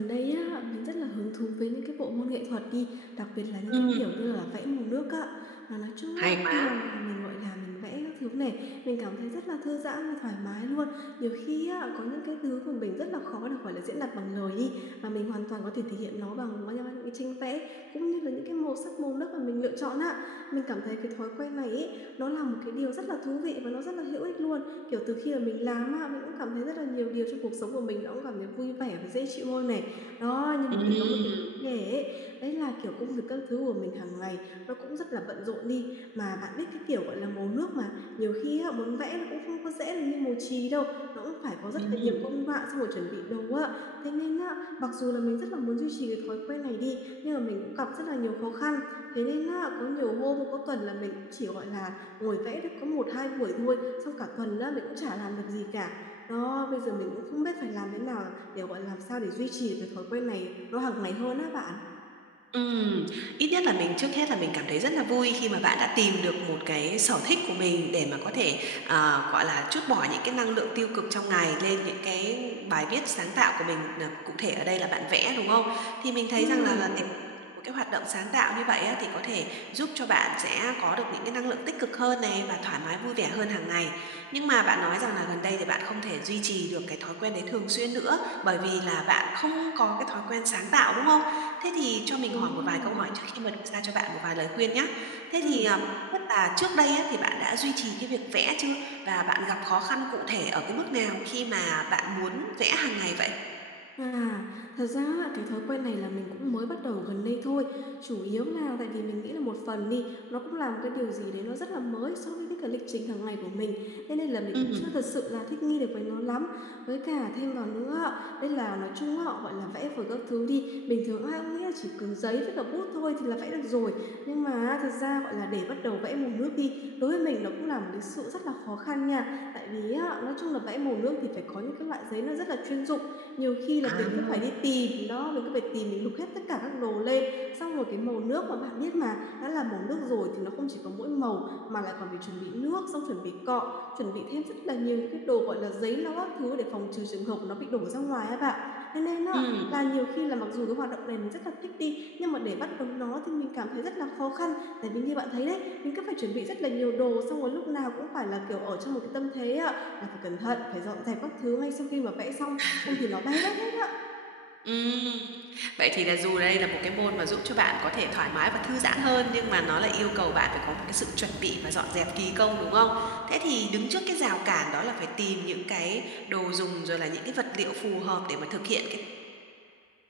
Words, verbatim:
Gần đây á, mình rất là hứng thú với những cái bộ môn nghệ thuật đi, đặc biệt là những cái Ừm, kiểu như là vẽ màu nước á. Mà nói chung á, hay khi mà quá. mình, gọi là, mình vẽ các thứ này, mình cảm thấy rất là thư giãn và thoải mái luôn. Nhiều khi á, có những cái thứ của mình rất là khó để, gọi là, diễn đạt bằng lời đi, mà mình hoàn toàn có thể thể hiện nó bằng qua những cái tranh vẽ, cũng như là những cái màu sắc màu nước mà mình lựa chọn á. Mình cảm thấy cái thói quen này ấy, nó là một cái điều rất là thú vị và nó rất là hữu ích luôn. Kiểu, từ khi mà mình làm á, mình cũng cảm thấy rất là nhiều điều trong cuộc sống của mình nó cũng cảm thấy vui vẻ và dễ chịu hơn này. Đó, nhưng mà mình có một cái Ừm, vấn đề ấy, đấy là, kiểu, công việc các thứ của mình hàng ngày nó cũng rất là bận rộn đi. Mà bạn biết cái kiểu, gọi là, màu nước mà, nhiều khi á muốn vẽ nó cũng không có dễ được như màu chì đâu, nó cũng phải có rất là nhiều ừm, công đoạn xong rồi chuẩn bị đồ á. Thế nên á, mặc dù là mình rất là muốn duy trì cái thói quen này đi, nhưng mà mình cũng gặp rất là nhiều khó khăn. Thế nên á, có nhiều hôm, có tuần là mình cũng chỉ, gọi là, ngồi vẽ được có một hai buổi thôi, xong cả tuần á mình cũng chả làm được gì cả. Đó, bây giờ mình cũng không biết phải làm thế nào để, gọi, làm sao để duy trì cái thói quen này nó hàng ngày hơn á bạn. ừm. Ít nhất là mình trước hết là mình cảm thấy rất là vui khi mà bạn đã tìm được một cái sở thích của mình để mà có thể, ờ, gọi là, trút bỏ những cái năng lượng tiêu cực trong ngày lên những cái bài viết sáng tạo của mình, ờ, cụ thể ở đây là bạn vẽ, đúng không? Thì mình thấy rằng là là để Ừm. một cái hoạt động sáng tạo như vậy á, thì có thể giúp cho bạn sẽ có được những cái năng lượng tích cực hơn này và thoải mái vui vẻ hơn hàng ngày. Nhưng mà bạn nói rằng là gần đây thì bạn không thể duy trì được cái thói quen đấy thường xuyên nữa, bởi vì là bạn không có cái thói quen sáng tạo, đúng không? Thế thì cho mình hỏi Đúng một vài câu hỏi rồi. trước khi mà đưa ra cho bạn một vài lời khuyên nhá. Thế thì, Ừm. ờ, không biết là trước đây á, thì bạn đã duy trì cái việc vẽ chưa? Và bạn gặp khó khăn cụ thể ở cái mức nào khi mà bạn muốn vẽ hàng ngày vậy? À, thật ra á, cái thói quen này là mình cũng mới bắt đầu gần đây thôi. Chủ yếu là tại vì mình nghĩ là một phần đi, nó cũng là một cái điều gì đấy nó rất là mới so với cái cả lịch trình hàng ngày của mình. Thế nên là mình cũng chưa Ừm, thật sự là thích nghi được với nó lắm. Với cả thêm vào nữa á, đây là nói chung á, gọi là vẽ vời các thứ đi, bình thường ai cũng nghĩ là chỉ cần giấy với cả bút thôi thì là vẽ được rồi. Nhưng mà á, thật ra, gọi là, để bắt đầu vẽ màu nước đi, đối với mình nó cũng là một cái sự rất là khó khăn nha. Tại vì á, nói chung là vẽ màu nước thì phải có những cái loại giấy nó rất là chuyên dụng. Nhiều khi là mình cứ phải đi à, tìm, đó, mình cứ phải tìm, mình lục hết tất cả các đồ lên, xong rồi cái màu nước mà bạn biết mà, đã là màu nước rồi thì nó không chỉ có mỗi màu mà lại còn phải chuẩn bị nước, xong chuẩn bị cọ, chuẩn bị thêm rất là nhiều những cái đồ, gọi là, giấy lau các thứ để phòng trừ trường hợp nó bị đổ ra ngoài á bạn. Thế nên á, ừm. là nhiều khi là mặc dù cái hoạt động này mình rất là thích đi, nhưng mà để bắt đầu nó thì mình cảm thấy rất là khó khăn. Tại vì như bạn thấy đấy, mình cứ phải chuẩn bị rất là nhiều đồ, xong rồi lúc nào cũng phải là, kiểu, ở trong một cái tâm thế á, là phải cẩn thận, phải dọn dẹp các thứ ngay sau khi mà vẽ xong. Không thì nó bay mất hết á. Ừm, vậy thì là dù đây là một cái môn mà giúp cho bạn có thể thoải mái và thư giãn hơn, nhưng mà nó lại yêu cầu bạn phải có một cái sự chuẩn bị và dọn dẹp kỳ công, đúng không? Thế thì đứng trước cái rào cản đó là phải tìm những cái đồ dùng, rồi là những cái vật liệu phù hợp để mà thực hiện cái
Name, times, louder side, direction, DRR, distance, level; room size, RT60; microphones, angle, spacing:
voice 1, 0.0-31.2 31.6-48.8 49.1-55.9 56.3-61.8 76.4-77.0 92.3-93.1 95.4-95.7 104.0-148.6 148.9-162.6 162.9-163.9, left 1 dB, 15° left, 4 dB, 0.5 m, -32 dB
voice 2, 3.7-4.0 6.2-6.7 30.7-31.5 41.8-42.2 62.5-77.1 77.6-95.9 96.3-103.3 114.5-114.8 133.8-134.4 149.3-149.7 162.6-163.0 163.3-163.5 164.6-179.0, right 5 dB, 55° right, 7 dB, 0.5 m, -28 dB
sound 1, 166.3-173.1, equal, 35° left, 1.5 m, -43 dB
10.0 x 4.3 x 7.7 m, 2.4 s
head